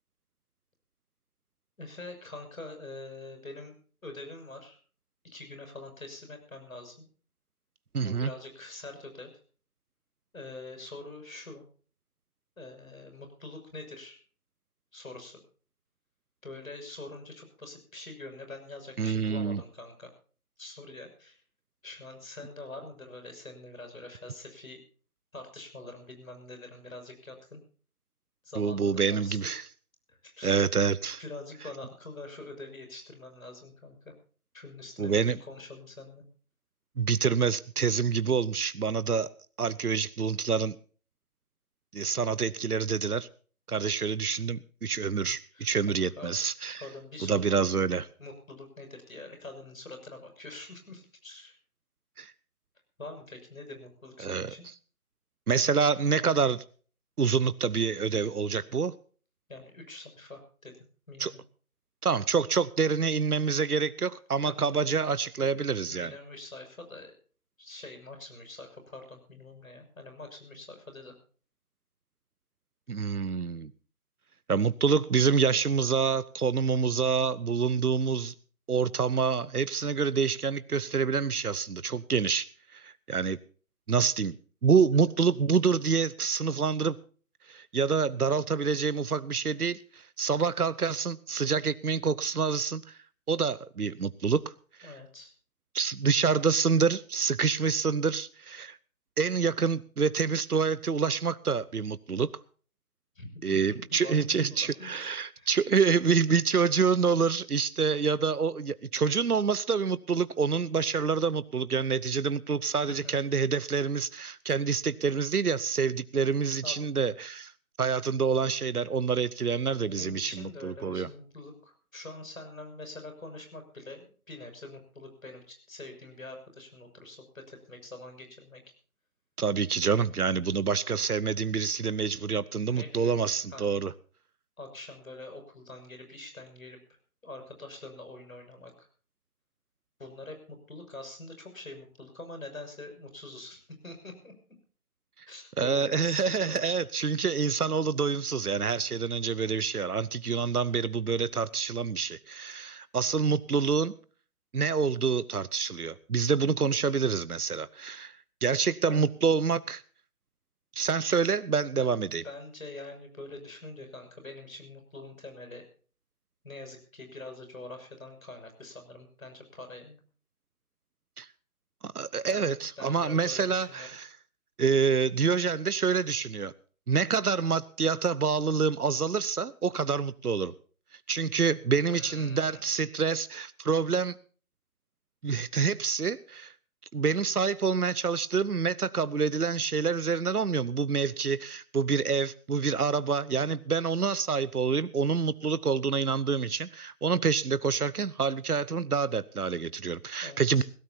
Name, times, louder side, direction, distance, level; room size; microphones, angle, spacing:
voice 1, 1.8-3.7 4.0-4.8 5.2-7.0 8.0-9.3 10.3-11.6 12.6-14.2 14.9-15.4 16.4-20.1 20.6-21.4 21.8-24.8 25.3-27.6 28.4-29.4 30.1-30.5 31.2-34.1 34.5-36.2 45.5-46.4 46.7-47.7 48.2-51.6 53.0-54.6 59.5-60.8 61.1-61.4 64.4-64.9 65.4-65.5 65.9-67.1 67.6-71.1 94.8-95.3 103.1-104.2 104.5-105.5 113.0-113.2 116.6-116.9 119.8-128.6 132.7-133.2 133.5-133.8 134.6-136.8 137.2-138.9 140.0-144.3 145.3-146.8 158.8-159.1 161.8-161.9 162.2-165.6 166.4-170.0 172.3-173.9 181.9-182.7 200.2-200.6, left 2 dB, 65° left, 6.5 m, -45 dB
voice 2, 7.9-8.3 19.0-19.6 28.6-29.6 30.4-31.2 35.0-35.4 37.0-39.3 39.6-40.8 41.9-43.3 43.7-46.8 47.2-48.0 52.2-52.3 54.2-54.5 55.5-56.6 57.2-58.9 61.2-61.3 62.0-66.1 72.9-73.7 74.5-78.3 78.7-83.4 83.9-84.4 84.6-87.0 87.5-93.0 93.3-94.4 94.8-94.9 95.7-98.8 99.2-102.3 103.4-117.5 117.8-121.1 129.4-133.9 145.6-153.9 154.5-159.8 160.7-162.2 171.2-171.3 171.8-174.1 174.6-176.5 176.9-180.5 181.1-184.2 185.2-186.5 186.9-200.6, right 5 dB, 85° right, 0.9 m, -27 dB
22.0 x 17.0 x 2.7 m
figure-of-eight pair, 155°, 44 cm